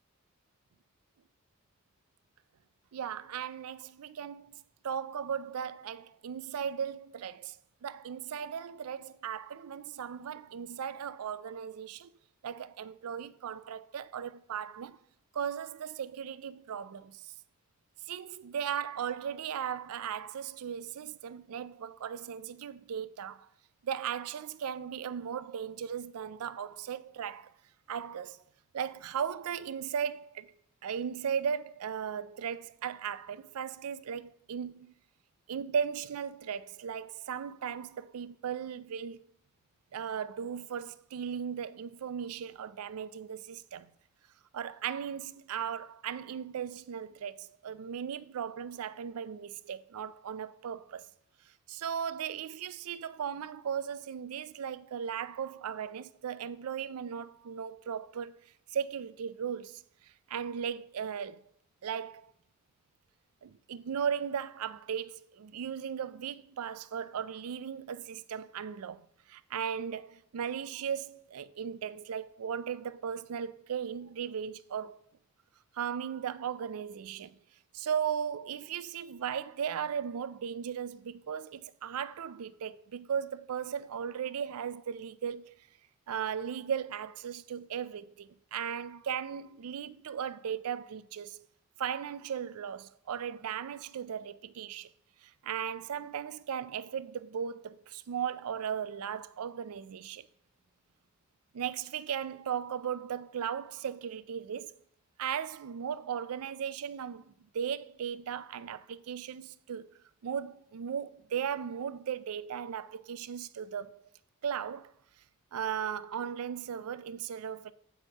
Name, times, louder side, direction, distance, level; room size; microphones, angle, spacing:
voice 1, 2.9-7.6 7.8-12.1 12.4-15.0 15.3-17.3 18.1-23.5 23.8-27.5 27.9-28.4 28.7-30.5 30.8-34.9 35.5-39.2 39.9-43.9 44.5-51.1 51.7-58.4 58.7-61.4 61.8-62.3 63.4-75.0 75.7-77.4 77.7-85.5 86.1-91.5 91.8-94.9 95.2-100.2 101.5-104.7 105.2-109.9 110.2-114.0 114.4-114.9 115.5-117.7, right 8 dB, 80° right, 0.4 m, -37 dB
8.9 x 8.1 x 2.9 m
head